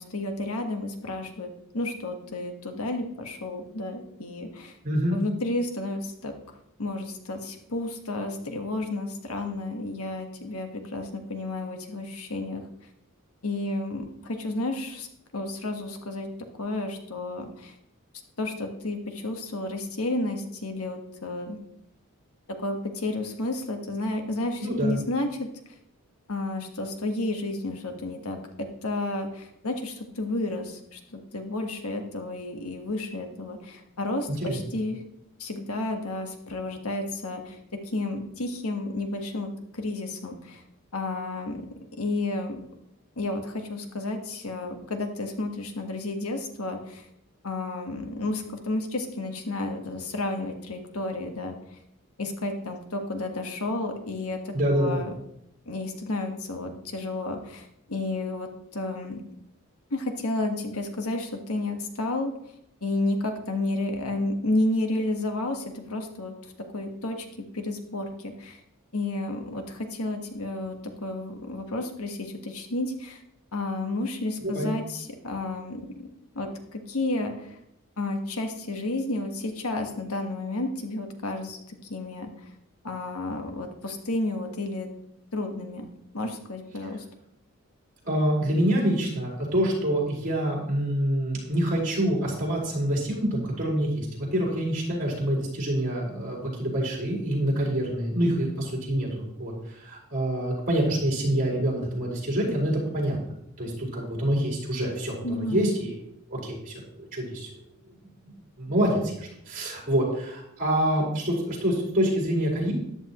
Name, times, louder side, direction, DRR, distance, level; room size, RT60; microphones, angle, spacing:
voice 1, 0.0-4.8 5.1-6.3 6.8-12.6 13.4-15.1 15.3-16.3 16.6-17.7 18.4-21.6 22.6-25.5 26.3-35.0 35.4-37.6 37.8-40.6 40.9-41.6 42.0-42.6 43.2-47.0 47.4-51.5 52.2-55.1 55.7-59.2 59.9-62.3 62.8-66.3 66.7-67.2 67.5-68.6 68.9-73.2 73.5-75.8 76.3-77.5 78.0-82.3 82.8-84.9 85.3-85.8 86.1-87.0 105.2-105.6, left 2 dB, 75° left, 4 dB, 1.5 m, -31 dB
voice 2, 4.8-5.2 24.6-25.0 34.5-34.6 54.5-55.0 74.4-74.7 88.0-103.2 103.6-106.0 106.3-107.5 108.2-112.7, right 1 dB, 40° right, -3 dB, 5.3 m, -26 dB
13.5 x 11.0 x 3.1 m, 0.77 s
head